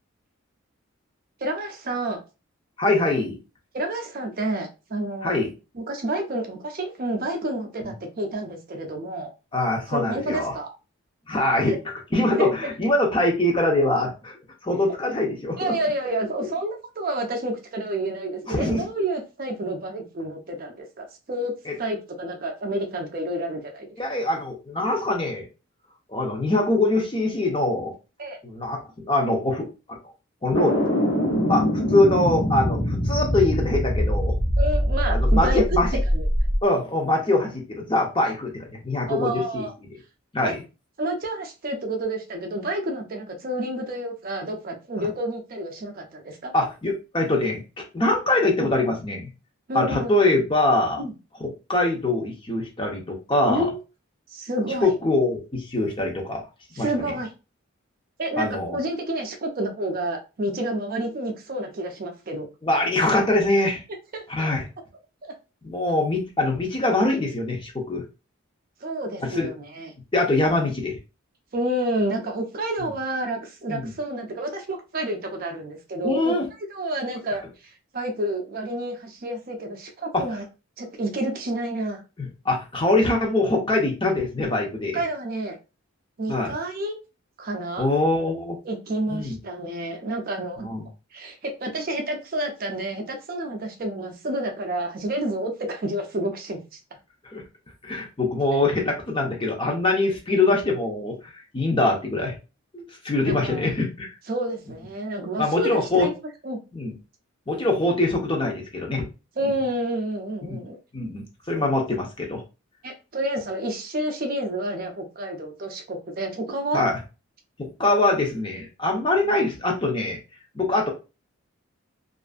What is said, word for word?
平林さん、はいはい。平林さんって、あの、はい。昔バイク、昔、うん、バイク乗ってたって聞いたんですけれども、ああ、そうなんで本当すよ。ですか？はい。今の、今の体型からでは想像つかないでしょ。いやいやいやいや、そそんなことは私の口からは言えないですけど、え、どういうタイプのバイク乗ってたんですか？スポーツタえ、イプとか、なんかアメリカンとかいろいろあるじゃないですか。いや、あの、なんすかね、あの、にひゃくごじゅうシーシー の、な、あの、オフ、あの、オンロード。まあ、普通の、あの、普通という言い方変だけど、うん、まあ、あの、街、バイクって街、感じですか？うん、街を走ってるザ・バイクって感じ。ああ。にひゃくごじゅうシーシー で。はえ、い。そのうちは走ってるってことでしたけど、バイク乗ってなんかツーリングというか、どっか旅行に行ったりはしなかったんですか？あ、ゆ、えっとね、何回か行ったことありますね。あ、うんうん例えば、うん。北海道を一周したりとうん、か、す四国ごい。を一周したりとかしましたね。すごい。え、なんか個あの、人的には四国の方が道が回りにくそうな気がしますけど。まあ、にくかったですね。はい。もう、み、あの、道が悪いんですよね、四国。そうですよあす、ね。で、あと山道で。うん、なんか北海道は楽す、楽うん。そうなっていうか、私も北海道行ったことあるんですけど、北うん。海道はなんかバイク割に走りやすいけど、四国あ、はちょっと行ける気しないな。あ、香織さんも北海道行ったんですね、バイクで。北海道はね、2はい。回かなおー。行きましうん。たね。なんかあの、あへ私下手くそだったんで、下手くそな私でもまっすぐだから走れるぞって感じはすごくしました。僕も下手くそなんだけど、あんなにスピード出してもいいんだってぐらい、スピード出ましたね。そうですね。なんかまっまあ、もちろんすぐで下行き法、ました。うん。うん、もちろん法定速度内ですけどね。うんうんうんうんうんうん。うん、うん、それ守ってますけど。え、とりあえずその一周シリーズはじゃあ北海道と四国で、他は？はい。他はですね、あんまりないです。あとね、僕、あと、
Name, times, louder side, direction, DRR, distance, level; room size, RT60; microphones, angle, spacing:
voice 1, 1.4-2.2 3.7-5.4 5.7-9.3 9.9-10.7 11.6-11.8 12.4-12.5 15.6-21.5 21.8-24.2 28.2-28.4 34.6-35.6 36.1-36.3 39.1-39.7 40.4-40.5 41.0-46.5 49.7-50.1 51.0-51.1 53.5-53.8 54.3-54.9 56.7-57.3 58.2-62.5 64.1-64.5 65.2-65.3 68.8-69.9 71.5-76.3 76.7-80.4 80.8-82.0 84.9-85.6 86.2-87.0 87.4-87.9 88.6-90.7 91.1-96.8 103.3-103.7 104.3-106.1 106.4-106.6 109.4-110.8 111.5-111.7 112.8-116.8, right 1 dB, 40° right, 3 dB, 0.5 m, -29 dB
voice 2, 2.8-3.4 5.2-5.5 9.5-10.5 11.3-11.8 12.1-14.3 14.6-15.7 18.5-18.8 21.7-21.8 24.0-25.5 26.1-27.9 28.4-30.0 30.4-30.9 31.5-34.4 35.1-35.9 36.6-39.7 40.3-40.6 46.5-49.3 49.7-51.0 51.4-53.7 54.8-56.4 56.8-56.9 58.4-58.8 62.6-63.8 64.3-64.6 65.6-68.0 69.3-69.5 70.1-71.0 73.7-73.9 76.0-76.4 80.1-80.3 82.2-85.0 86.3-86.5 87.8-88.6 89.1-89.4 90.6-90.8 97.3-97.4 97.8-102.4 102.7-104.1 105.4-106.1 106.7-106.9 107.5-109.0 110.5-110.6 110.9-112.4 116.7-117.0 117.6-120.2 120.5-120.9, left 2 dB, 25° left, 1 dB, 0.5 m, -23 dB
sound 1, 30.5-36.6, equal, 65° left, 0.8 m, -23 dB
2.5 x 2.5 x 2.4 m, 0.30 s
head